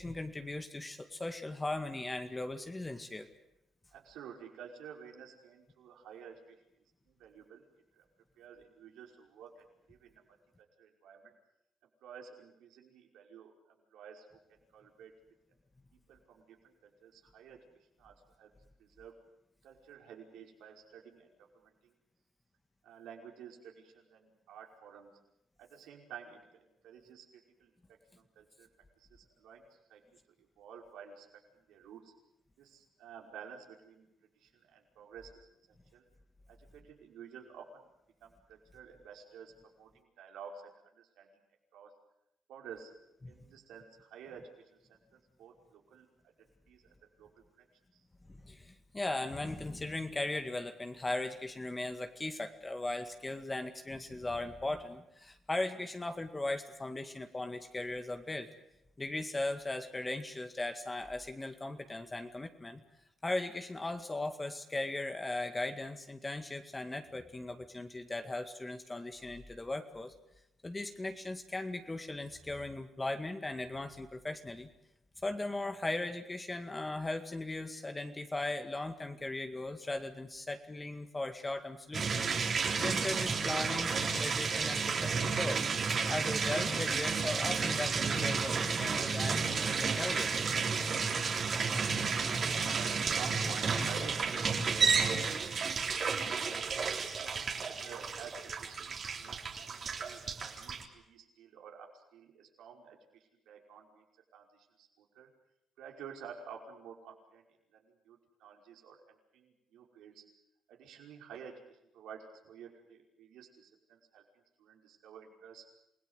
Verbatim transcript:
contributes to so- social harmony and global citizenship. Absolutely. Cultural awareness gained through higher education is invaluable. It uh, prepares individuals to work and live in a multicultural environment. Employers increasingly value employees who can collaborate with uh, people from different cultures. Higher education also helps preserve cultural heritage by studying and documenting uh, languages, traditions, and art forums. At the same time, it c- encourages critical inspection on cultural practices, allowing societies to evolve while respecting their roots. This uh, balance between tradition and progress is essential. Educated individuals often become cultural ambassadors, promoting dialogues and understanding across borders. In this sense, higher education strengthens both local identities and the global connections. Yeah, and when considering career development, higher education remains a key factor. While skills and experiences are important, higher education often provides the foundation upon which careers are built. Degree serves as credentials that si- uh, signal competence and commitment. Higher education also offers career uh, guidance, internships, and networking opportunities that help students transition into the workforce. So these connections can be crucial in securing employment and advancing professionally. Furthermore, higher education uh, helps individuals identify long term career goals rather than settling for short term solutions. This encourages planning, specialization, and professional growth. As a result, careers are often better because of experience and emotional motivation. Uh, strong point. Higher education also encourages innovation and innovation as uh, as individuals gain new new skill, skill or upskill. A strong educational background makes the transition smoother. Graduates are often more confident in learning new technologies or entering new fields. Additionally, higher education provides exposure to the various disciplines, helping students discover interests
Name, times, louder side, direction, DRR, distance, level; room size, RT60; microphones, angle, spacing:
voice 1, 0.0-3.3 43.2-43.3 48.3-58.5 59.0-62.8 63.2-70.1 70.6-74.7 75.2-82.3 82.5-85.6 86.1-90.5, left 2 dB, 20° left, 6 dB, 2.0 m, -38 dB
voice 2, 3.9-6.6 7.1-7.6 7.9-8.1 8.4-10.4 10.8-11.3 12.0-13.5 13.9-14.4 14.7-15.1 16.1-17.6 18.0-18.5 18.8-19.2 19.6-21.9 22.8-25.1 25.6-27.7 28.1-28.7 29.0-31.3 31.6-32.1 32.6-34.1 34.3-36.1 36.5-37.9 38.2-41.4 41.7-41.9 42.5-42.9 43.3-44.5 44.9-46.1 46.4-47.7 47.9-48.0 92.4-95.7 96.2-97.2 97.6-104.0 104.3-105.3 105.8-107.5 107.7-110.2 110.7-111.6 111.9-115.6, right 7 dB, 85° right, 1 dB, 5.3 m, -51 dB
sound 1, 81.9-100.8, right 5 dB, 50° right, 3.7 m, -32 dB
28.5 x 18.0 x 8.1 m, 0.84 s
cardioid pair, 90°, 0 cm